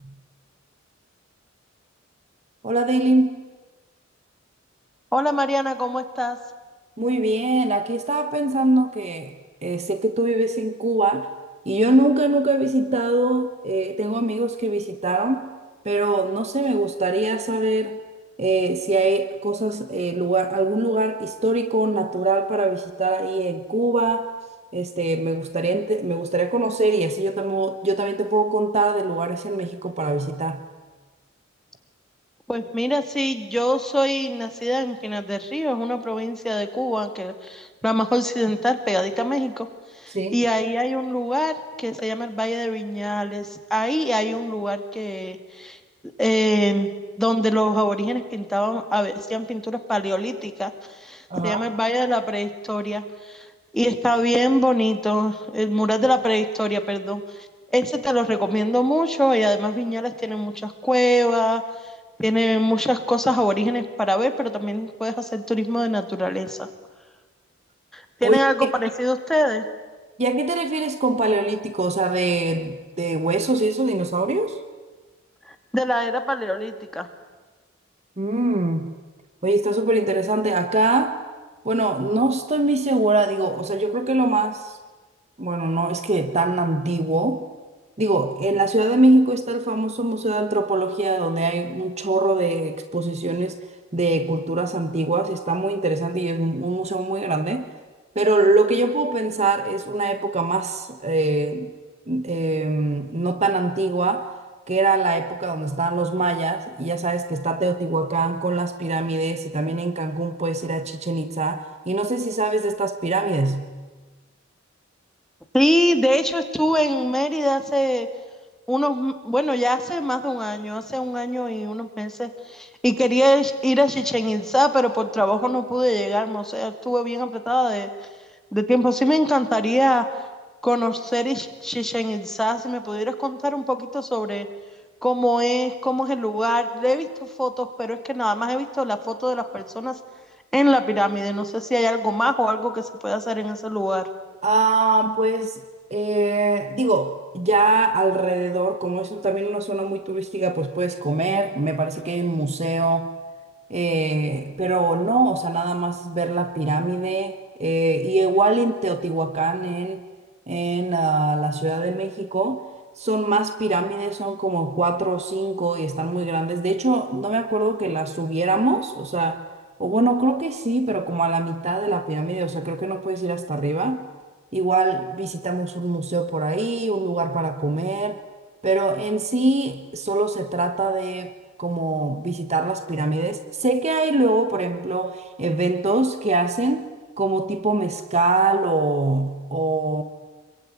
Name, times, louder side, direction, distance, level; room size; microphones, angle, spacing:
voice 1, 2.6-3.4 7.0-9.4 9.6-11.3 11.7-15.5 15.8-18.0 18.4-24.4 24.7-30.6 40.1-40.4 51.3-51.7 68.2-68.7 70.2-74.6 78.2-78.9 79.4-81.2 81.6-84.8 85.4-87.4 88.0-93.6 93.9-97.7 98.1-101.7 102.1-104.3 104.7-113.7 144.4-145.6 145.9-153.1 153.7-160.0 160.5-162.6 163.0-169.4 169.8-174.0 174.5-178.2 178.6-181.3 181.6-186.9 187.2-190.0, right 2 dB, 35° right, 1.3 m, -23 dB
voice 2, 5.1-6.4 32.5-39.7 40.0-45.8 46.2-46.9 47.2-50.7 51.0-53.0 53.3-53.4 53.7-57.2 57.7-61.6 62.2-66.7 67.9-69.7 75.7-77.1 115.5-118.1 118.7-127.9 128.5-130.1 130.6-134.5 135.0-137.1 137.4-139.9 140.5-144.1, equal, ahead, 2.2 m, -23 dB
26.0 x 23.0 x 9.9 m
head